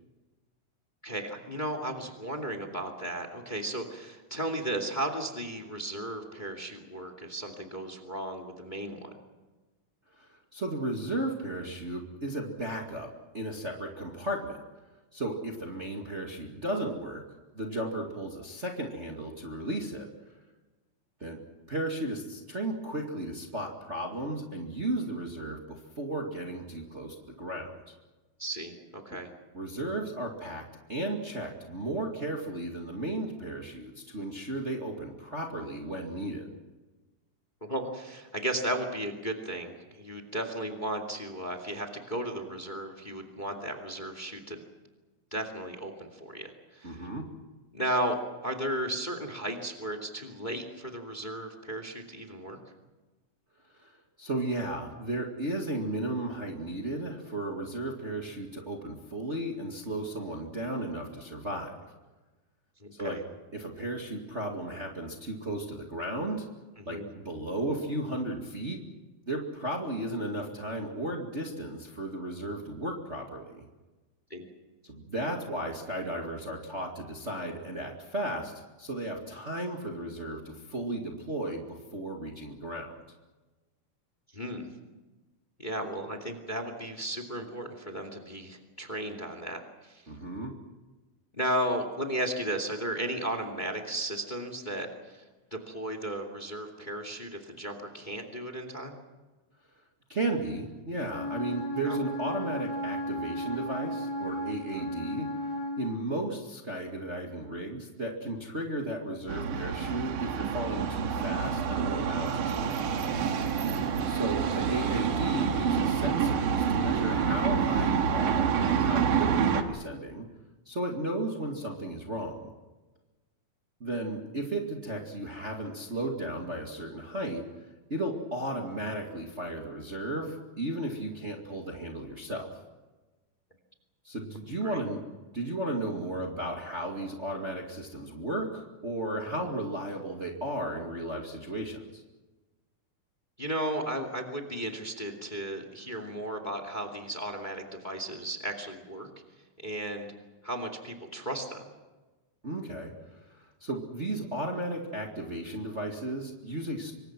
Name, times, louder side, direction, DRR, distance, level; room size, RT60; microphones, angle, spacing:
voice 1, 1.0-9.1 28.4-29.3 37.6-44.6 45.3-47.1 47.7-52.6 62.8-63.2 66.8-67.1 74.3-74.5 84.3-84.7 85.6-90.0 91.3-95.2 95.5-98.9 101.8-102.0 104.7-104.8 134.6-134.8 139.3-139.4 143.4-149.1 149.6-150.1 150.4-151.6, right 1 dB, 15° left, 5 dB, 2.3 m, -35 dB
voice 2, 10.2-14.6 15.1-17.2 17.6-20.1 21.2-21.4 21.7-27.7 29.5-30.6 30.9-36.5 46.8-47.2 53.8-53.9 54.2-61.7 62.9-63.2 63.5-66.5 66.9-68.8 69.3-73.7 74.8-78.5 78.8-81.6 81.9-82.9 90.1-90.5 100.1-105.3 105.8-112.6 114.1-120.2 120.7-122.5 123.8-127.4 127.9-132.5 134.0-135.0 135.3-142.0 152.4-152.9 153.3-156.9, right 1 dB, 25° right, 1 dB, 2.1 m, -34 dB
Wind instrument woodwind instrument, 101.1-105.9, left 1 dB, 70° left, 4.3 m, -34 dB
sound 1, 109.3-119.6, right 7 dB, 85° right, 3.2 m, -28 dB
26.5 x 24.5 x 6.1 m, 1.2 s
omnidirectional pair, 3.6 m